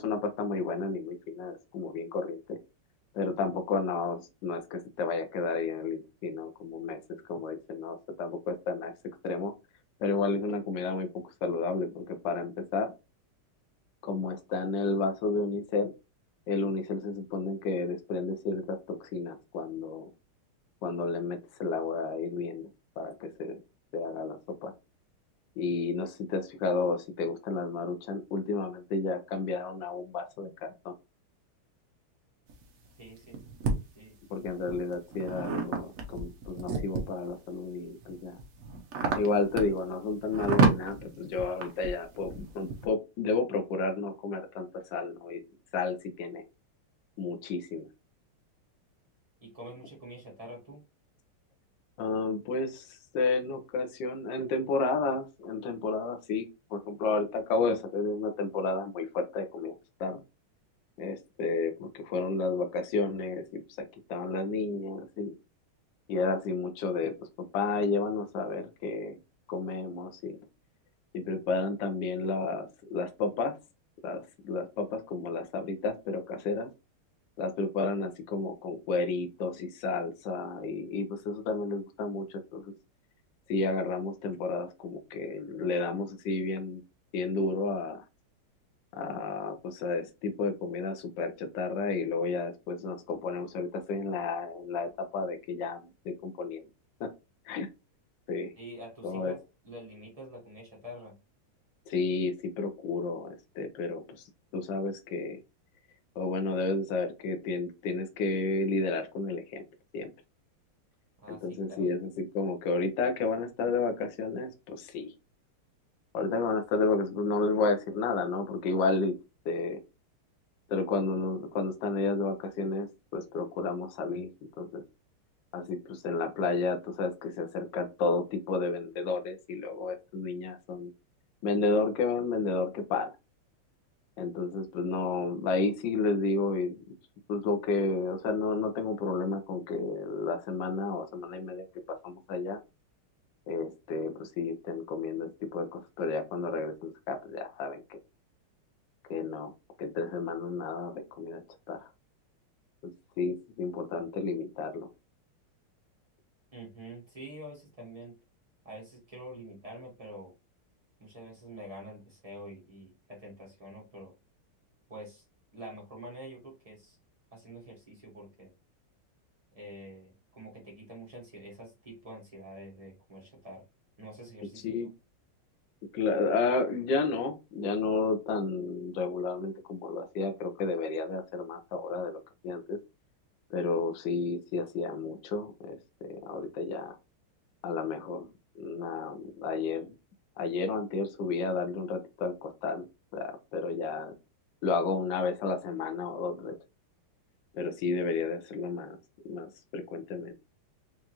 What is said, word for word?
una pasta muy buena ni muy fina, es como bien corriente. Pero tampoco no, no es que se te vaya a quedar ahí en el intestino como meses, como dicen, ¿no? O sea, tampoco es tan a ese extremo. Pero igual es una comida muy poco saludable, porque para empezar, como está en el vaso de unicel, el unicel se supone que desprende ciertas toxinas cuando, cuando le metes el agua hirviendo para que se, se haga la sopa. Y no sé si te has fijado o si te gustan las Maruchan, últimamente ya cambiaron a un vaso de cartón. Sí, sí, sí. Porque en realidad sí era algo como, pues, nocivo para la salud y pues ya. Igual te digo, no son tan malos ni nada, pero pues yo ahorita ya puedo, puedo, debo procurar no comer tanta sal, ¿no? Y sal sí tiene muchísima. ¿Y comes mucha comida chatarra tú? Uh, pues en ocasión, en temporadas, en temporadas sí. Por ejemplo, ahorita acabo de salir de una temporada muy fuerte de comida chatarra. Este, porque fueron las vacaciones y pues aquí estaban las niñas y, y era así mucho de, pues papá, llévanos a ver qué comemos y, y preparan también las, las papas, las, las papas como las sabritas pero caseras, las preparan así como con cueritos y salsa y, y pues eso también les gusta mucho, entonces sí agarramos temporadas como que le damos así bien, bien duro a a, pues a ese tipo de comida súper chatarra y luego ya después nos componemos. Ahorita estoy en la, en la etapa de que ya me estoy componiendo. Sí, ¿y a tus hijos es? ¿Les limitas la comida chatarra? Sí, sí procuro, este, pero pues tú sabes que, o bueno, debes de saber que tien, tienes que liderar con el ejemplo siempre. Ah, entonces sí, claro. Sí, es así como que ahorita que van a estar de vacaciones, pues sí. Ahorita que van a estar de vacaciones, pues no les voy a decir nada, ¿no? Porque igual, este, pero cuando, cuando están ellas de vacaciones, pues procuramos salir. Entonces, así pues en la playa, tú sabes que se acerca todo tipo de vendedores y luego estas niñas son vendedor que ven, vendedor que para. Entonces, pues no, ahí sí les digo, y pues lo que, o sea, no, no tengo problema con que la semana o semana y media que pasamos allá, este, pues sí estén comiendo este tipo de cosas, pero ya cuando regresen acá, pues ya saben que, que no, que tres semanas nada de comida chatarra. Pues sí, es importante limitarlo. Uh-huh. Sí, a veces también, a veces quiero limitarme, pero muchas veces me gana el deseo y, y la tentación, ¿no? Pero pues la mejor manera yo creo que es haciendo ejercicio, porque eh, como que te quita mucha ansiedad, esas tipo de ansiedades de comer chatarra. ¿No haces ejercicio? Sí, claro, ah, ya no, ya no tan regularmente como lo hacía, creo que debería de hacer más ahora de lo que hacía antes, pero sí, sí hacía mucho, este, ahorita ya a lo mejor, una, ayer, ayer o antier subí a darle un ratito al costal, o sea, pero ya lo hago una vez a la semana o dos veces. Pero sí debería de hacerlo más, más frecuentemente.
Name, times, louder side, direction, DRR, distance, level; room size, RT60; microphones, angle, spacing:
voice 1, 0.0-2.6 3.1-7.0 7.3-8.9 9.2-9.5 10.0-11.1 11.4-12.9 14.0-15.9 16.5-20.1 20.8-22.7 23.0-23.6 23.9-24.7 25.6-30.9 34.3-38.4 39.1-45.4 45.7-46.4 47.2-47.9 52.0-59.7 60.0-60.2 61.0-65.3 66.1-67.3 67.5-69.2 69.5-70.4 71.1-73.5 74.0-76.7 77.4-82.7 83.5-86.8 87.1-88.0 88.9-96.7 97.0-97.1 97.5-97.7 98.3-98.5 99.0-99.3 101.9-104.0 104.5-105.4 106.2-109.6 109.9-110.1 111.3-115.1 116.1-119.2 119.4-119.8 120.7-124.3 124.6-124.8 125.5-130.9 131.4-133.1 134.2-136.8 137.3-142.6 143.5-147.8 149.1-149.5 149.8-151.9 152.8-154.9 174.6-174.9 175.9-182.2 182.4-182.8 183.5-187.0 187.6-188.3 188.5-189.9 190.4-192.9 193.1-194.1 194.6-196.6 197.5-199.0 199.2-200.3, left 3 dB, 65° left, 6 dB, 1.3 m, -32 dB
sound 1, 32.5-33.7 34.4-37.3 37.8-42.9, right 4 dB, 65° right, 0.8 m, -30 dB
voice 2, 33.0-33.4 33.9-34.2 49.4-50.8 98.6-101.1 111.2-111.9 156.5-158.1 158.6-160.3 161.0-164.1 164.9-165.2 165.5-167.0 167.3-168.5 169.5-173.6 174.0-174.7, right 1 dB, 35° right, -1 dB, 0.6 m, -46 dB
4.6 x 2.6 x 2.9 m, 0.27 s
omnidirectional pair, 2.4 m